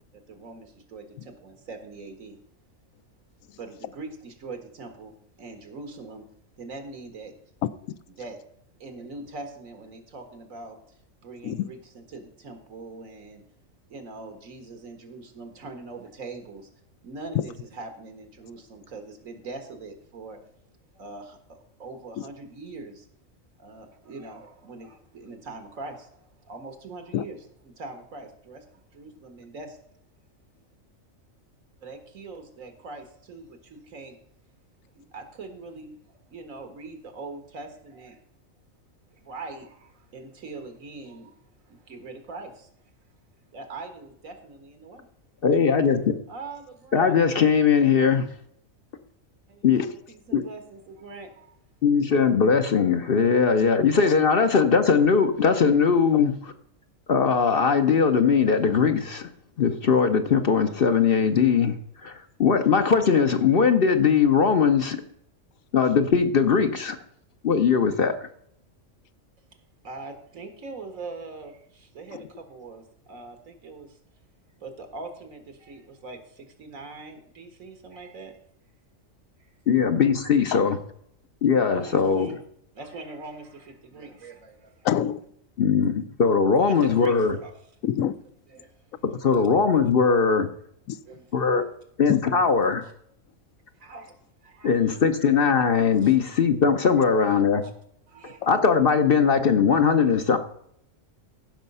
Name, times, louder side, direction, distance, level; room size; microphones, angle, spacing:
voice 1, 0.1-2.4 3.6-5.1 5.4-6.3 6.6-7.3 8.1-8.4 8.8-10.8 11.2-13.4 13.9-16.7 17.0-20.4 20.9-23.1 23.6-27.4 27.6-29.8 31.8-34.2 34.9-36.0 36.3-38.2 39.2-41.3 41.7-42.7 43.5-45.1 46.3-47.1 49.5-51.5 69.8-74.0 74.6-78.3 80.6-80.8 81.8-82.3 82.7-84.9 86.7-87.5 88.5-89.5 91.0-91.3 92.5-92.9 93.8-94.2 94.4-94.7 96.0-96.2 97.6-97.7 98.1-98.5, right 3 dB, 85° right, 2.0 m, -42 dB
voice 2, 45.4-46.1 46.9-48.3 49.6-49.9 50.3-50.4 51.8-56.5 57.1-59.3 59.6-61.7 62.0-62.1 62.4-65.0 65.7-67.0 67.4-68.1 79.7-80.8 81.4-82.3 85.6-87.4 89.2-90.5 91.3-91.6 92.0-92.8 94.6-97.6 98.2-100.4, left 6 dB, 50° left, 0.8 m, -20 dB
voice 3, 84.8-85.2 87.8-88.1 90.9-91.0 92.1-92.2, left 10 dB, 85° left, 1.0 m, -25 dB
15.5 x 5.7 x 5.4 m
omnidirectional pair, 1.4 m